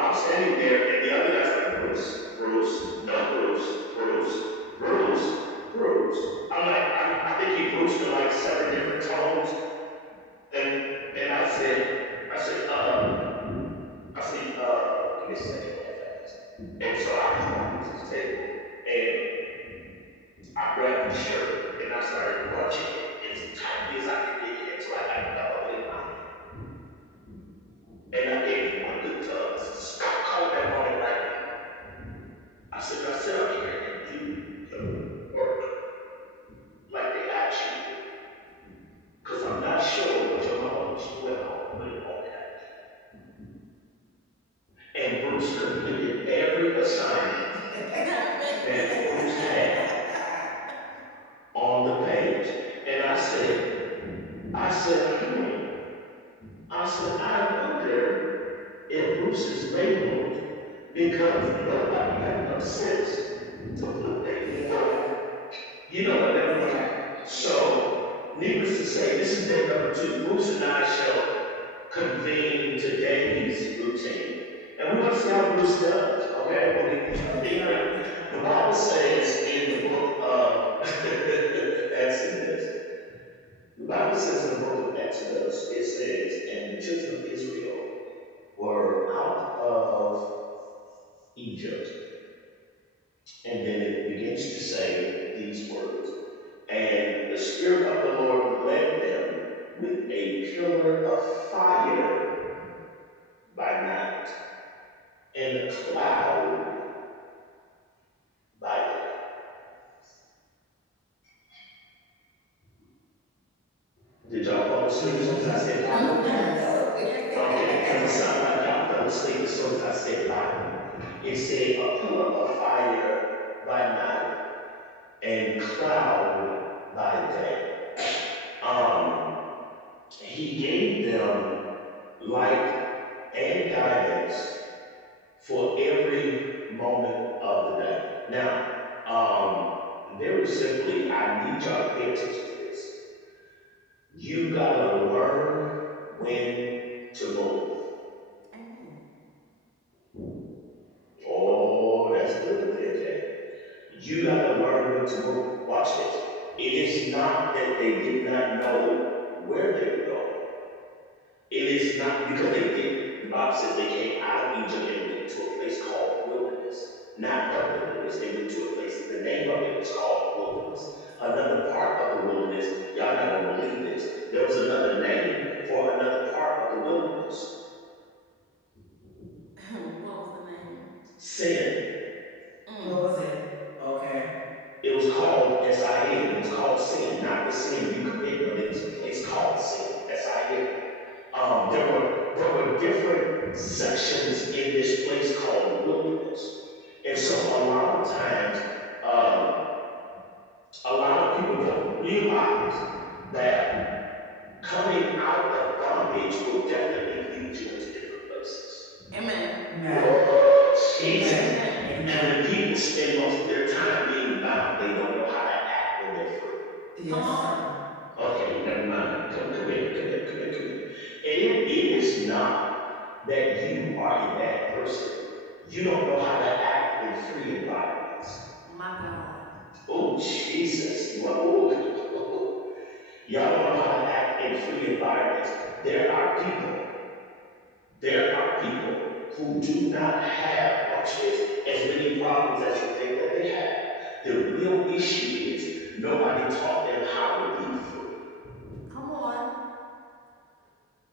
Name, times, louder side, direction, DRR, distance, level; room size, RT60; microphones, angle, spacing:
voice 1, 0.0-2.1 2.4-4.4 4.8-5.3 5.7-6.1 6.5-9.4 10.5-10.7 11.1-11.8 12.3-13.2 13.5-13.6 14.1-16.1 16.6-17.8 18.1-18.4 18.8-19.2 20.5-21.4 21.8-26.0 28.1-29.5 29.8-31.4 32.7-34.2 34.7-34.8 35.3-35.5 36.9-38.0 39.2-42.4 44.9-47.7 48.6-49.8 51.5-53.6 54.0-55.6 56.7-58.2 58.9-60.3 60.9-62.0 62.4-63.2 63.6-64.9 65.9-66.8 67.2-67.8 68.3-71.2 71.9-74.3 74.8-82.7 83.8-87.8 88.6-90.1 91.4-91.7 93.4-96.0 96.7-99.4 99.7-102.3 103.6-104.1 105.3-106.8 108.6-109.0 111.5-111.6 114.2-116.2 117.3-123.2 123.6-124.2 125.2-126.5 126.9-127.6 128.0-128.2 128.6-129.2 130.2-131.5 132.2-132.6 133.3-134.5 135.4-136.3 136.7-137.1 137.4-138.0 138.3-138.6 139.1-139.6 140.1-142.9 144.1-145.7 146.1-146.7 147.1-147.6 150.1-150.3 151.2-153.2 153.9-155.4 155.6-156.1 156.6-159.0 159.3-160.4 161.5-166.8 167.1-170.8 171.2-172.7 172.9-174.0 174.3-175.4 175.6-177.4 181.2-181.7 184.8-190.6 191.3-192.0 192.3-196.5 196.8-198.6 199.0-199.5 200.8-202.8 203.2-203.8 204.6-208.0 208.3-208.8 209.9-216.5 218.1-222.6 223.2-225.2 225.6-228.4 229.1-229.2 229.9-232.4 232.7-235.4 235.8-236.8 238.0-239.0 239.3-248.1 248.6-248.8, equal, 60° left, -13 dB, 1.0 m, -26 dB
voice 2, 8.7-9.3 47.7-48.0 48.8-50.5 64.4-65.1 66.5-66.9 67.3-67.6 77.3-77.8 78.2-78.3 115.0-115.6 115.9-117.4 117.7-118.1 182.8-183.3 183.8-184.3 209.7-210.1 211.0-211.5 211.8-212.3 217.0-217.5, left 1 dB, 30° right, -13 dB, 1.3 m, -30 dB
voice 3, 48.0-50.2 50.6-50.8 66.7-66.9 67.2-67.3 79.7-79.8 115.8-116.7 117.0-118.6 148.5-149.1 152.6-153.1 153.9-154.2 170.6-171.1 179.6-180.9 182.7-183.0 197.1-197.5 209.1-209.6 211.3-211.9 217.1-217.7 228.7-229.5 248.9-249.5, right 1 dB, 70° right, -3 dB, 0.6 m, -33 dB
3.8 x 2.6 x 2.5 m, 2.2 s
head